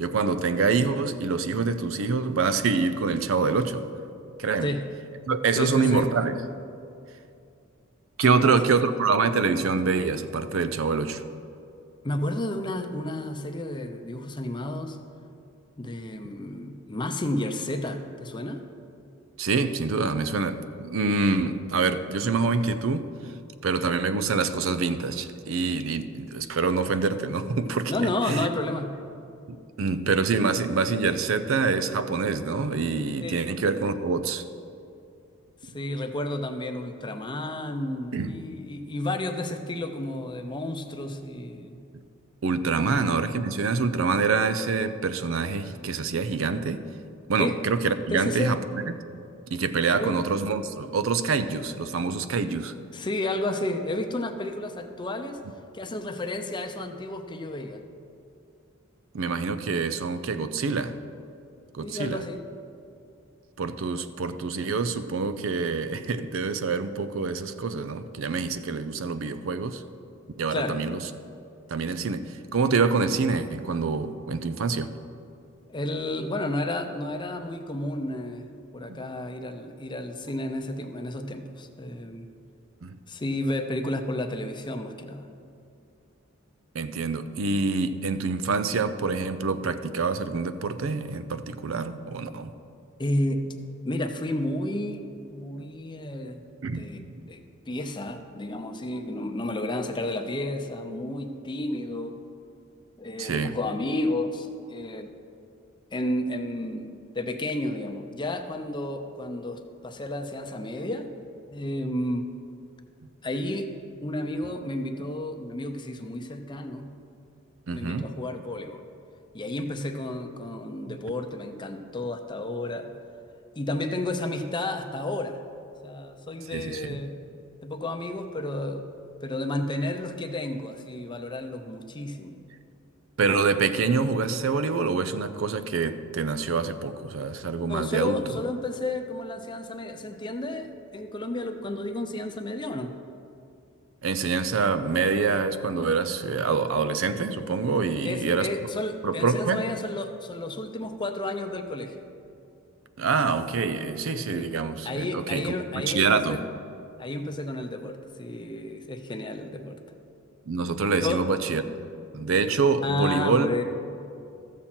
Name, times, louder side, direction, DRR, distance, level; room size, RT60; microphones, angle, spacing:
voice 1, 0.0-3.9 4.4-4.7 5.3-6.4 8.2-11.2 19.4-23.1 23.6-28.5 29.5-34.4 38.1-38.3 42.4-46.8 47.3-48.8 49.5-52.7 59.1-61.0 61.7-62.2 63.6-69.8 70.4-71.1 71.7-74.9 78.9-79.0 82.8-83.0 86.7-92.5 96.6-96.9 103.2-103.6 117.7-118.1 120.9-121.0 126.5-127.0 133.2-138.4 144.0-148.5 149.0-149.6 153.0-155.4 155.7-156.4 160.5-161.6 162.1-163.5, right 4 dB, 70° right, 12 dB, 0.5 m, -26 dB
voice 2, 5.6-6.1 8.3-9.0 12.0-15.0 15.8-18.6 27.9-28.9 33.2-33.4 35.6-41.8 42.8-43.1 47.4-47.6 48.1-48.6 50.0-50.2 52.9-55.4 55.7-57.8 61.8-62.4 70.5-70.8 75.7-78.5 78.7-82.3 83.1-85.2 93.0-93.6 93.8-95.0 95.3-96.4 96.6-102.2 103.0-105.1 105.9-111.1 111.5-112.3 113.2-113.7 114.0-116.9 117.7-118.8 119.3-122.9 123.6-125.4 125.8-127.1 127.6-128.9 129.2-132.4 137.7-142.9 148.0-152.1 154.3-154.5 154.8-156.4 157.0-159.8 161.0-161.2 162.8-163.6, left 1 dB, 20° left, 6 dB, 0.6 m, -31 dB
13.5 x 7.4 x 4.4 m, 2.5 s
head